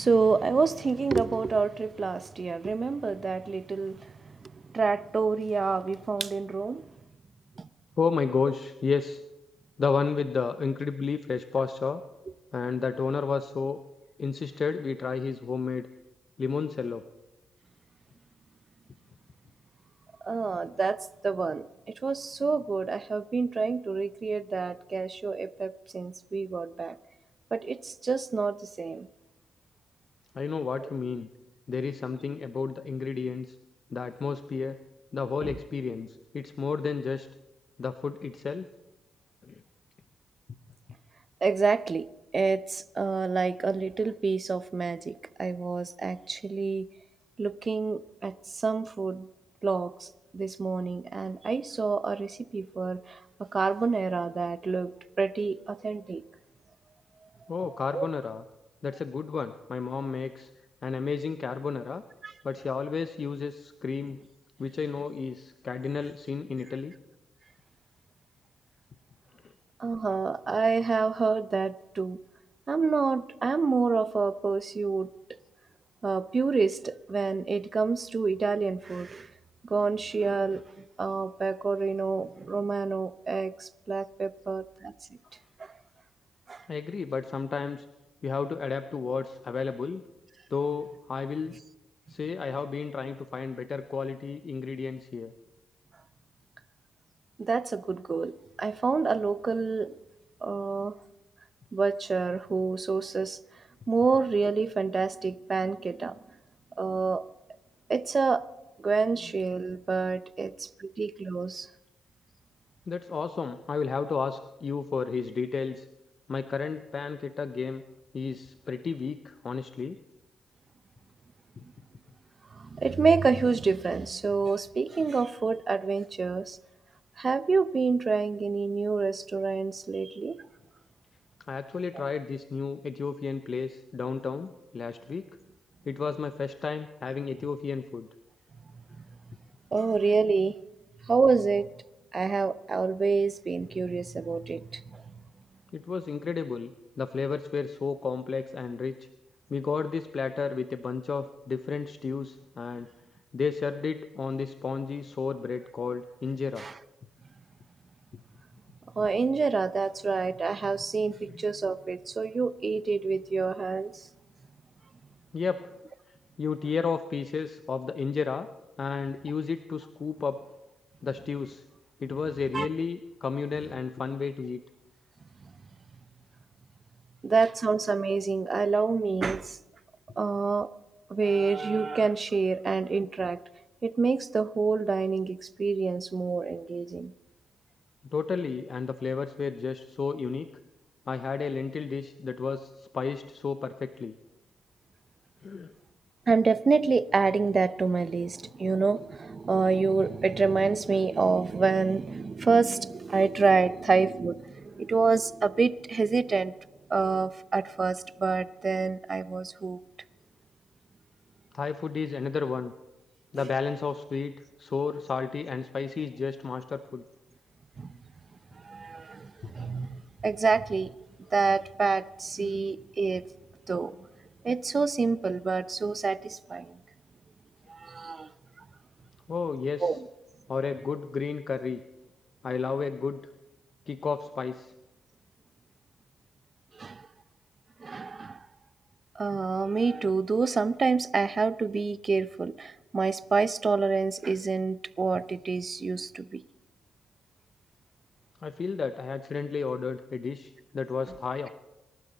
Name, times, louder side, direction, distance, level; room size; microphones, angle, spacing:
voice 1, 0.0-4.1 4.4-6.8 7.6-7.7 20.2-27.0 27.5-29.1 30.8-30.9 35.4-35.5 41.4-42.1 42.3-46.9 47.4-49.3 49.6-54.9 55.2-56.2 57.9-58.1 62.2-62.3 69.8-72.2 72.7-75.1 76.0-79.3 79.6-80.6 81.0-84.9 85.6-85.7 86.5-86.6 97.4-98.3 98.6-99.9 100.4-101.0 101.7-103.4 103.9-106.2 106.8-107.2 107.9-108.4 108.8-111.7 122.6-126.6 127.2-130.4 139.0-139.1 139.7-140.6 141.0-141.7 142.1-145.1 156.6-156.7 159.0-164.1 172.5-172.7 177.2-179.6 180.2-180.7 181.1-183.4 183.8-187.1 196.3-206.5 206.9-209.8 217.8-217.9 218.6-220.9 221.3-223.2 223.7-224.0 224.4-226.8 227.7-228.3 229.8-230.0 236.8-237.0 237.8-238.4 239.2-246.4, right 4 dB, 40° right, 0.6 m, -27 dB
voice 2, 8.0-9.2 9.8-12.0 12.5-13.8 14.2-15.9 16.4-17.0 30.3-31.3 31.7-33.6 33.9-34.8 35.1-37.3 37.8-38.7 39.4-39.6 57.5-58.4 58.8-60.5 60.8-62.0 62.4-64.2 64.6-66.9 69.4-69.5 86.7-87.9 88.2-90.0 90.5-91.6 92.1-95.3 112.9-115.9 116.3-117.8 118.1-120.0 121.6-121.7 131.5-135.3 135.9-138.1 145.7-146.7 147.0-149.1 149.5-152.9 153.3-156.7 161.3-161.4 165.3-165.6 166.4-168.5 168.8-170.4 171.0-171.6 172.0-174.6 182.6-182.7 188.1-190.5 191.1-194.1 195.4-195.7 211.5-212.7 213.3-217.0 219.4-219.5 222.4-222.6 229.3-230.0 230.5-231.8 232.4-233.3 233.9-234.7 248.4-251.5, left 5 dB, 50° left, 0.7 m, -32 dB
26.5 x 12.0 x 4.1 m
cardioid pair, 70°, 0 cm